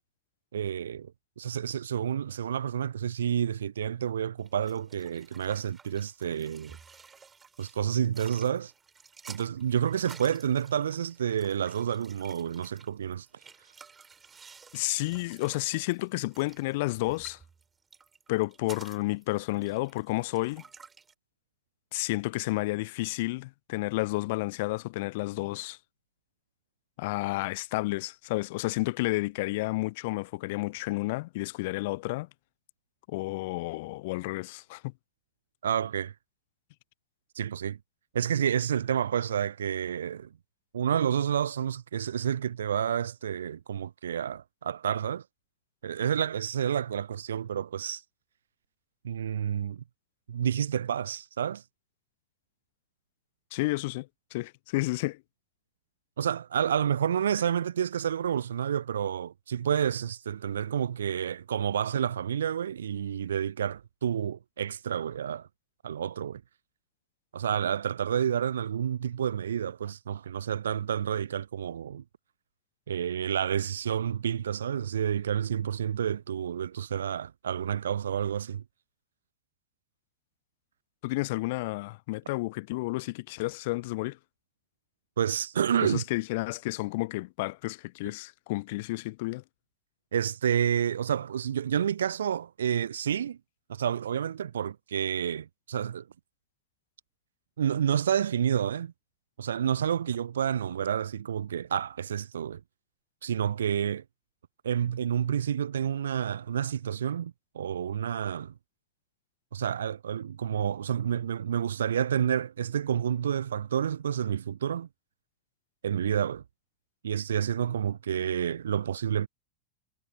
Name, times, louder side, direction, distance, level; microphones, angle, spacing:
voice 1, 0.5-1.1 1.4-6.8 7.6-8.7 9.3-13.3 35.6-36.1 37.3-37.8 38.1-40.3 40.7-45.2 45.8-48.0 49.0-49.8 50.3-51.6 56.2-65.5 65.8-66.4 67.3-72.0 72.9-78.6 85.2-86.0 90.1-93.4 93.7-96.0 97.6-98.9 99.4-102.6 103.2-104.0 104.6-108.5 109.5-114.9 115.8-116.4 117.0-119.3, right 9 dB, 65° right, 0.4 m, -29 dB
sound 1, 4.4-21.1, right 5 dB, 15° right, 4.6 m, -53 dB
voice 2, 14.7-17.4 18.3-20.6 21.9-25.8 27.0-32.3 33.1-34.9 53.5-55.2 81.0-84.2 85.8-89.4, left 22 dB, 50° left, 0.3 m, -31 dB
figure-of-eight pair, 90°, 0 cm